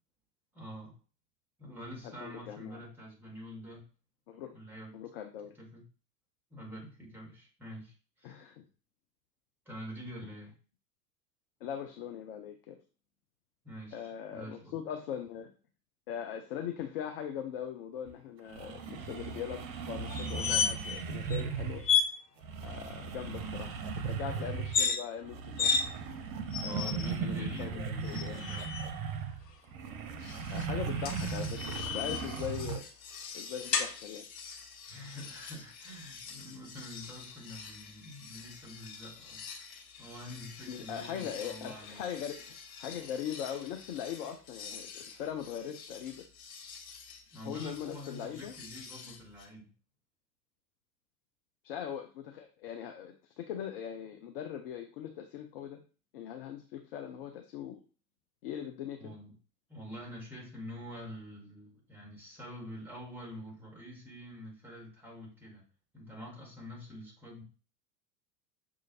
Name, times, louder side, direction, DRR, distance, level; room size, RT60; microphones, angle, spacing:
voice 1, 0.5-0.9 1.6-3.8 4.5-4.9 5.6-5.8 6.5-8.4 9.6-10.5 13.6-14.8 23.3-23.6 26.6-28.7 34.8-39.4 40.0-42.0 47.3-49.7 59.0-59.3 59.7-65.6 65.9-67.4, equal, 5° right, -2 dB, 1.6 m, -46 dB
voice 2, 2.0-2.8 4.3-4.6 4.9-5.5 8.2-8.7 10.2-10.3 11.6-12.8 13.9-15.5 16.1-21.8 22.6-25.8 26.6-28.4 30.5-32.9 33.3-34.2 40.7-46.2 47.4-48.5 51.6-55.8 56.1-57.8 58.4-59.1, left 9 dB, 40° left, 4 dB, 0.4 m, -40 dB
sound 1, 18.1-18.2 18.5-21.9 22.4-24.9 25.2-32.8, right 5 dB, 55° right, 0.7 m, -37 dB
Alanis - Chapel's Gate - Cancela de la Ermita (II), 20.1-21.0 21.3-21.4 21.8-22.1 24.6-25.0 25.6-25.8 26.5-27.1 28.1-28.9 30.8-32.4 33.7-33.9, left 6 dB, 80° left, 0.8 m, -31 dB
sound 2, 30.2-30.8 31.1-49.5, left 5 dB, 60° left, 1.1 m, -48 dB
6.1 x 2.4 x 2.7 m, 0.37 s
figure-of-eight pair, 90°, 48 cm